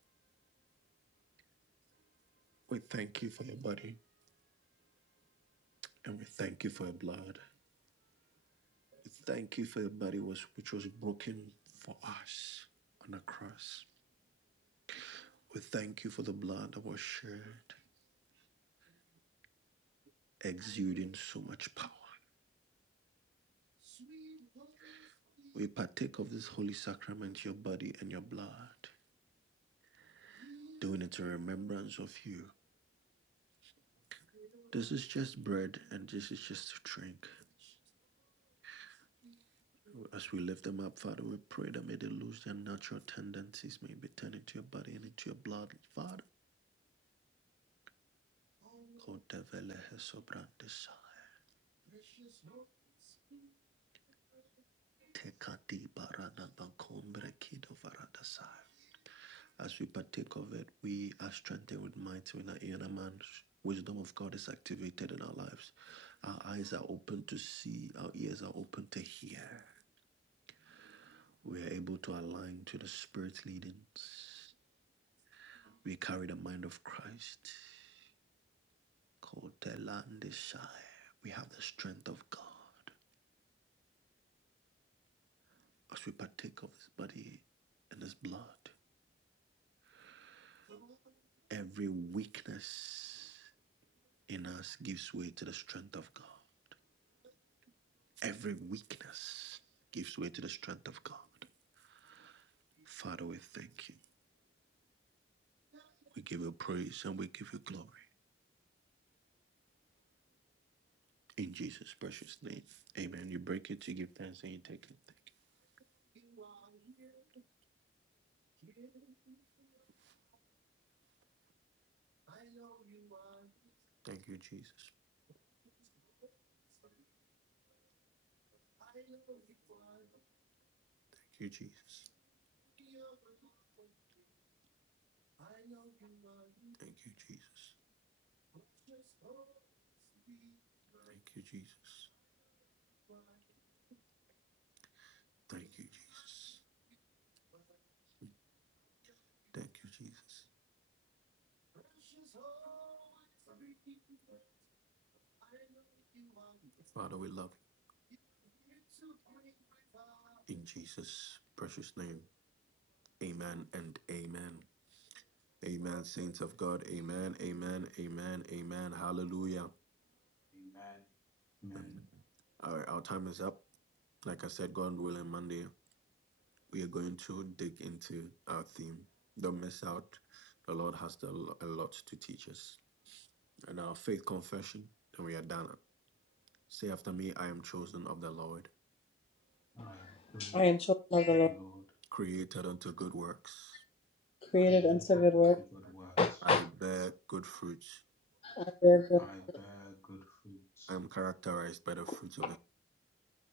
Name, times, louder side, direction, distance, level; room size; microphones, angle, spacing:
voice 1, 2.7-4.0 6.0-7.5 9.3-11.5 12.0-12.7 13.0-13.8 14.9-17.6 20.4-22.2 24.0-25.1 25.4-28.7 30.2-32.5 34.3-37.4 38.6-38.9 39.2-39.3 39.9-45.7 46.0-46.2 48.7-51.3 51.9-52.6 53.3-53.5 55.1-58.6 59.1-69.6 70.8-71.2 71.4-74.5 75.4-77.9 79.2-82.7 85.9-86.5 87.0-87.4 87.9-88.5 90.0-90.9 91.5-93.4 94.3-96.4 98.2-99.6 99.9-101.3 102.1-102.3 102.9-103.9 105.7-105.8 106.2-108.0 111.4-112.6 112.9-114.8 116.4-116.7 117.0-117.2 118.6-118.9 122.3-123.5 124.0-124.9 128.9-129.4 129.7-130.0 131.4-132.0 132.9-133.1 135.4-136.9 137.6-137.7 138.9-139.5 140.3-140.4 141.1-141.2 141.5-142.1 143.1-143.2 145.5-145.9 146.1-146.6 148.2-148.3 149.5-149.7 150.0-150.4 152.2-153.1 153.5-153.9 154.3-154.4 156.2-156.5 157.0-157.5 159.0-159.1 159.9-160.2 160.5-162.2 163.2-164.6 165.6-169.7 171.7-172.0 172.6-173.5 174.2-175.7 176.7-179.0 179.4-180.0 180.3-182.0 182.3-182.8 183.1-183.2 183.7-184.9 185.1-185.8 186.7-188.6 192.1-193.8 196.4-198.0 200.9-202.6, right 5 dB, 80° right, 0.4 m, -44 dB
voice 2, 170.5-171.1 171.6-172.0 189.7-190.6 191.4-191.8 194.7-195.4 195.7-196.5 199.2-201.0, left 1 dB, 15° left, 2.7 m, -52 dB
voice 3, 189.9-191.5 194.4-195.6 196.2-196.6 198.4-199.2 202.1-202.6, left 2 dB, 35° left, 0.5 m, -28 dB
14.5 x 7.6 x 2.3 m
head